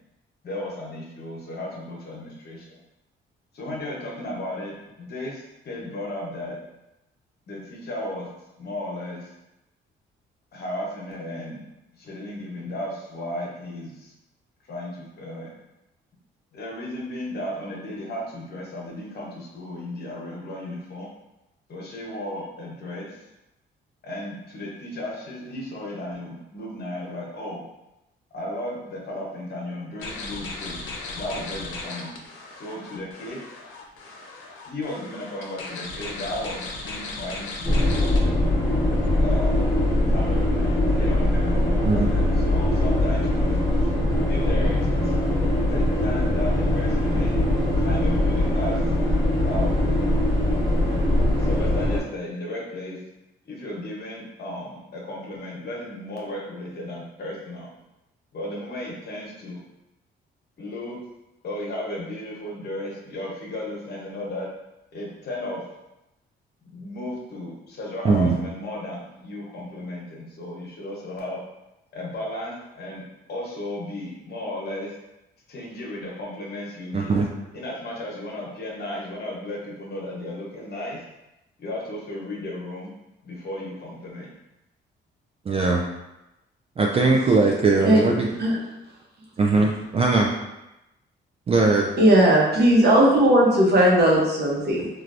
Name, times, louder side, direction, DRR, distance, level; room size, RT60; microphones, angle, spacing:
voice 1, 0.4-2.8 3.5-6.6 7.5-8.3 8.6-9.3 10.5-11.6 11.9-14.1 14.7-15.5 16.5-21.1 21.7-23.2 24.0-27.6 28.3-30.8 31.1-32.1 32.5-33.4 34.7-37.7 39.2-39.7 40.1-43.6 44.3-45.1 45.6-47.4 47.8-48.8 49.4-49.8 51.4-53.0 53.5-57.7 58.3-59.6 60.6-61.0 61.4-64.5 64.9-65.6 66.7-71.4 71.9-73.0 73.3-74.9 75.5-77.2 77.5-81.0 81.6-82.9 83.2-84.3, left 1 dB, 55° left, -3 dB, 1.0 m, -34 dB
sound 1, 30.0-38.2, left 3 dB, 85° left, 0.5 m, -37 dB
sound 2, 37.6-52.0, left 1 dB, 20° left, 1.0 m, -22 dB
voice 2, 68.0-68.4 76.9-77.3 85.5-85.8 86.8-88.3 89.4-90.3 91.5-91.9, right 3 dB, 30° right, -1 dB, 0.3 m, -20 dB
voice 3, 87.8-88.1 88.4-88.5 92.0-94.9, right 1 dB, 55° right, -3 dB, 0.9 m, -17 dB
3.2 x 2.3 x 2.5 m, 0.93 s
cardioid pair, 90°, 20 cm